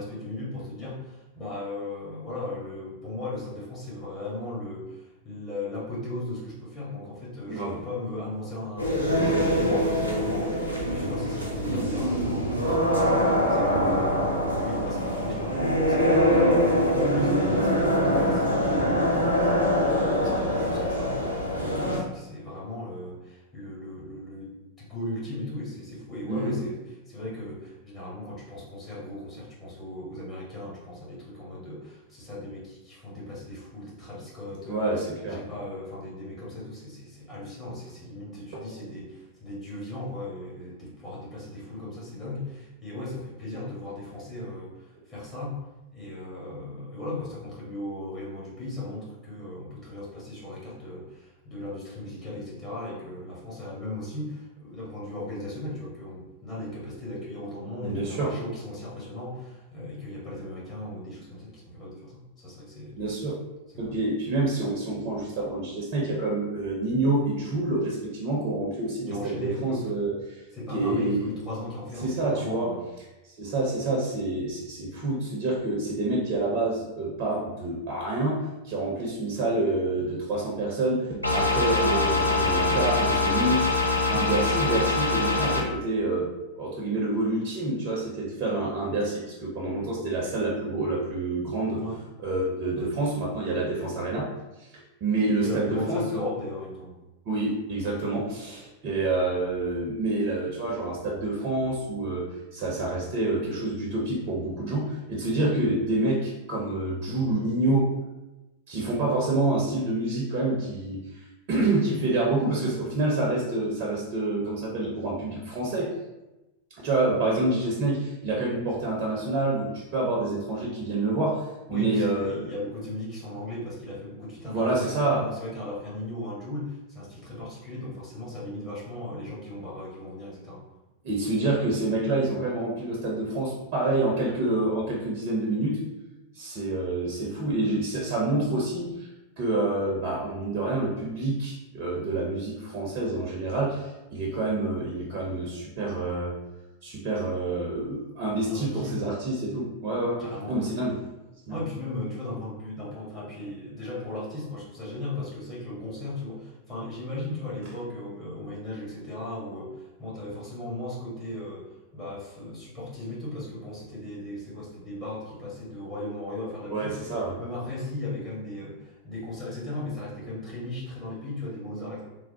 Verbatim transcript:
C'est une minute pour te dire, bah euh, voilà, le, pour moi, le Stade de France, c'est vraiment le, la, l'apothéose de ce que je peux faire. Donc en fait, je ne peux pas me annoncer un. C'est vraiment le, le, le, le goal ultime et tout, et c'est, c'est fou. Et ouais, ouais, c'est, c'est vrai que généralement, quand tu penses concert, gros concert, tu penses aux, aux Américains, tu penses à des trucs en mode, c'est ça, des mecs qui, qui font déplacer des foules, des Travis Scott, ouais, c'est clair. J'ai pas, enfin, des, des mecs comme ça, tout, c'est, c'est, c'est hallucinant, c'est, c'est limite, tu dis, c'est des, c'est des dieux vivants, quoi. Et, et pouvoir déplacer des foules comme ça, c'est dingue. Et ouais, ça fait plaisir de voir des Français euh, faire ça. Et, euh, et voilà, quoi, ça contribue au rayonnement du pays, ça montre qu'on peut très bien se placer sur la carte de, de l'industrie musicale, et cetera. Et que la France a même aussi, d'un point de vue organisationnel, tu vois, qu'on a les capacités d'accueillir autant de monde, des shows qui sont aussi impressionnants, euh, et qu'il n'y a pas les Américains ou des choses comme ça qui sont capables de faire ça. Ça, c'est vrai que c'est. Bien sûr. Et puis, puis même si on, si on prend juste avant D J Snake, il y a quand même euh, Nino et Jul, respectivement, qui ont rempli aussi des Stades de France. Euh, c'est pas un mec qui a trois ans qui en fait. C'est ça, tu vois. C'est ça, c'est ça, c'est, c'est, c'est fou de se dire que c'est des mecs qui à la base euh, partent de à rien, qui remplissent une salle euh, de trois cents personnes, après c'était euh, entre guillemets le goal ultime, tu vois, c'était de faire un, un Bercy, parce que pendant longtemps c'était la salle la plus, la plus grande euh, de, de France, maintenant il y a la Défense Arena, mais le Stade de France. Oui, exactement. Et euh, mais là, tu vois, genre un Stade de France où euh, ça, ça restait euh, quelque chose d'utopique pour beaucoup de gens, et de se dire que des mecs comme euh, Jul ou Nino, qui font pas forcément un style de musique quand même qui, qui fédère beaucoup, parce qu'au final ça reste, ça reste comment ça s'appelle, pour un public français. Tu vois, par exemple, D J Snake, il a quand même une portée internationale, donc tu peux avoir des étrangers qui viennent le voir. Oui, mais euh, il y a beaucoup de musiques qui sont en anglais parce qu'il a fait beaucoup de feats. Voilà, c'est ça. C'est vrai qu'un, qu'un Nino ou un Jul, c'est un style très particulier, donc forcément ça limite vachement les gens qui vont, qui vont venir, et cetera. Et de se dire que ces mecs-là, ils ont quand même rempli le Stade de France, pareil, en quelques, en quelques dizaines de minutes, c'est, euh, c'est fou. Et ça, ça montre aussi que, euh, bah, mine de rien, le public euh, de la musique française en général, il est quand même, il est quand même super. Euh, super euh, investi pour ses artistes et tout. Ouais, ouais, ouais, mais c'est dingue. C'est dingue. Ouais, puis même, tu vois, d'un point de vue, d'un point de vue, puis déjà pour l'artiste, moi je trouve ça génial parce que c'est vrai que le concert, tu vois, enfin j'imagine, tu vois, à l'époque, au, au Moyen-Âge, et cetera, où bon, t'avais forcément moins ce côté euh, bah, supportisme et tout, parce que bon, c'était des, des, c'est quoi, c'était des bardes qui passaient de royaume en royaume à faire de la musique. Ouais, c'est ça. Même après, si, il y avait quand même des, des concerts, et cetera, mais ça restait quand même très niche, très dans les pays, tu vois, des Mozart,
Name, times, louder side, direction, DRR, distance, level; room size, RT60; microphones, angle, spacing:
voice 1, 0.0-14.1 14.5-26.8 27.1-34.8 35.3-45.6 45.9-63.0 63.7-64.0 69.1-69.9 70.5-72.9 91.8-92.0 92.7-93.1 95.4-97.0 121.7-130.6 148.5-149.0 150.2-150.6 151.5-161.6 161.9-172.0, left 2 dB, 20° left, -7 dB, 1.3 m, -37 dB
sound 1, 8.8-22.0, equal, 90° right, 0.5 m, -24 dB
voice 2, 34.7-35.4 57.8-58.3 63.0-63.4 63.8-70.1 70.7-71.3 72.0-72.7 73.4-83.7 84.1-86.3 86.5-91.8 92.2-94.3 94.6-94.7 95.0-96.0 97.3-102.3 102.5-108.0 108.7-111.0 111.5-115.9 116.8-121.4 121.7-122.4 124.4-125.2 131.0-135.8 136.3-139.1 139.4-146.3 146.8-151.0 151.5-151.6 166.7-167.4, right 2 dB, 40° right, -3 dB, 0.6 m, -27 dB
sound 2, 81.2-85.6, left 3 dB, 85° left, 0.4 m, -24 dB
3.2 x 2.0 x 2.8 m, 1.0 s
figure-of-eight pair, 90°, 0 cm